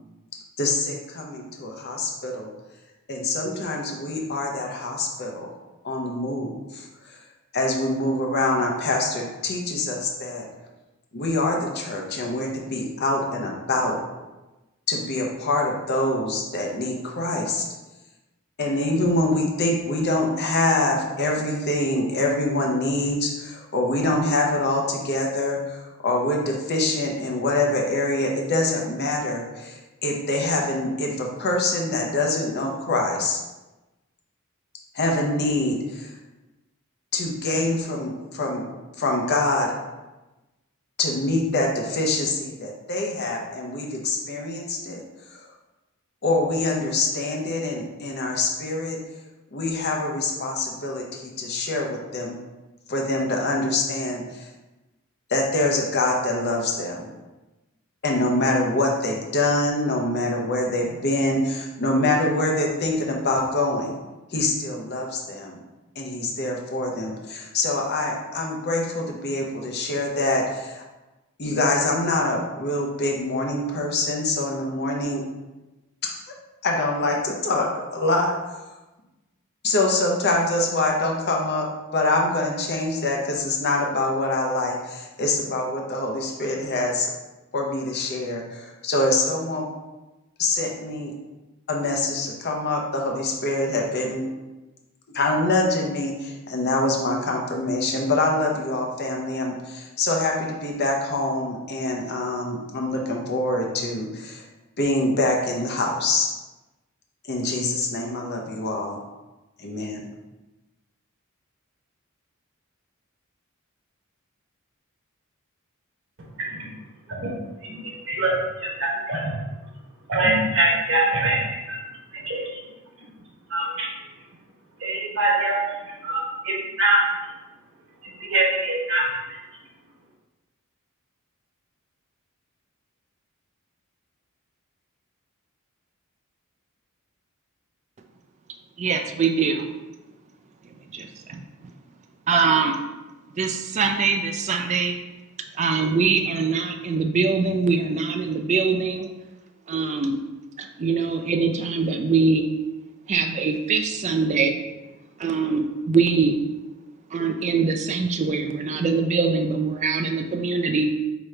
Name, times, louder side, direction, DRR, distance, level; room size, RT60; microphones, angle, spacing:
voice 1, 0.6-2.5 3.1-5.5 5.8-7.2 7.5-10.4 11.1-14.0 14.9-17.6 18.6-33.4 34.9-36.1 37.1-38.6 39.0-39.7 41.0-45.0 45.3-45.5 46.2-49.0 49.5-52.4 52.9-54.5 55.3-57.1 58.0-64.0 64.3-65.6 66.0-70.8 71.4-75.2 76.1-76.2 76.6-78.4 79.6-81.7 81.9-87.1 87.5-89.7 90.4-91.1 91.7-94.2 95.1-104.4 104.8-106.3 107.3-109.0 109.6-110.0, left 2 dB, 50° left, 0 dB, 0.8 m, -25 dB
voice 2, 117.6-118.3 118.6-119.3 120.1-121.8 122.1-122.6 123.5-123.9 124.8-125.6 126.0-127.0 128.2-129.4, right 1 dB, 65° right, -2 dB, 1.1 m, -23 dB
voice 3, 138.8-139.7 140.9-141.4 142.3-142.8 143.4-145.0 145.6-149.1 149.7-150.2 150.6-152.5 153.1-154.6 155.2-156.4 157.1-160.9, right 4 dB, 35° right, 4 dB, 0.3 m, -23 dB
4.9 x 3.0 x 3.2 m, 1.1 s
head